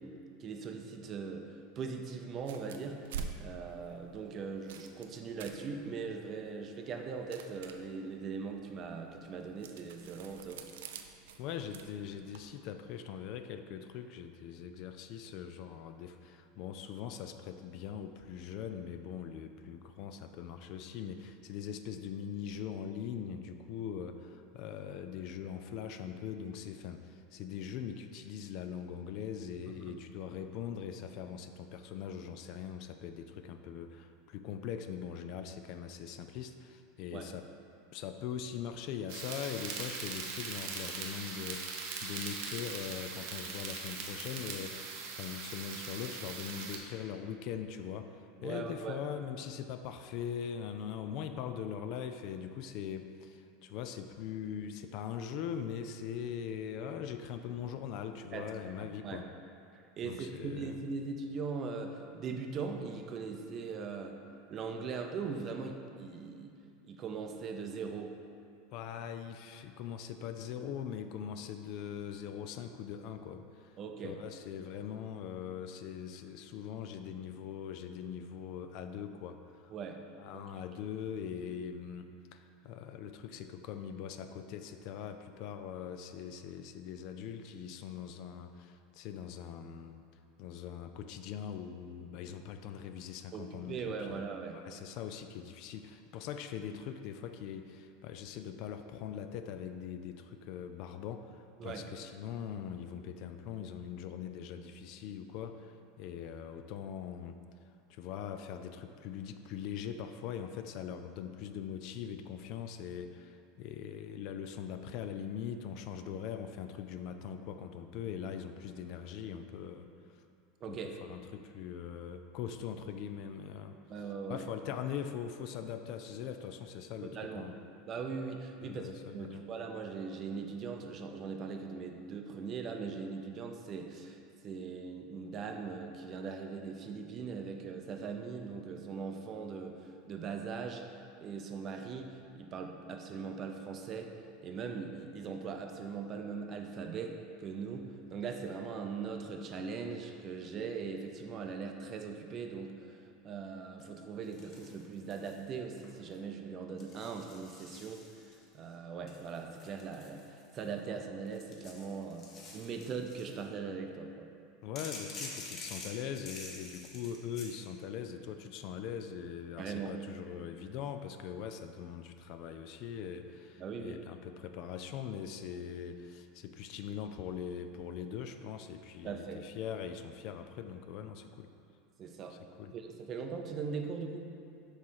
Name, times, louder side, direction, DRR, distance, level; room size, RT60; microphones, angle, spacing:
voice 1, 0.0-10.7 29.9-30.0 37.1-37.3 48.4-49.0 58.3-58.5 58.8-59.2 59.7-64.2 64.5-66.6 66.8-68.1 73.8-74.2 79.7-80.0 80.3-80.5 93.3-94.6 101.6-101.9 120.6-121.0 123.9-124.4 127.0-127.5 127.9-144.1 144.4-162.2 162.5-164.3 169.6-170.0 173.6-174.0 179.0-179.4 182.0-182.3 182.7-184.3, right 5 dB, 30° right, 4 dB, 0.5 m, -40 dB
sound 1, 2.3-12.5, right 6 dB, 90° right, 0.4 m, -48 dB
voice 2, 11.4-37.5 37.9-59.3 60.0-60.8 68.7-73.8 74.0-79.7 80.2-90.0 90.4-94.3 94.5-107.4 107.9-120.2 120.7-123.8 124.3-127.6 128.6-129.4 164.6-181.5 182.3-182.7, left 8 dB, 50° left, 8 dB, 0.3 m, -41 dB
sound 2, 39.1-46.8, right 5 dB, 60° right, 0.8 m, -41 dB
sound 3, 154.3-155.4 155.7-156.2 156.8-158.4 159.1-160.8 161.3-163.4 164.8-167.6, left 3 dB, 35° left, 0.9 m, -48 dB
6.4 x 3.1 x 5.6 m, 2.5 s
supercardioid pair, 140°, 0 cm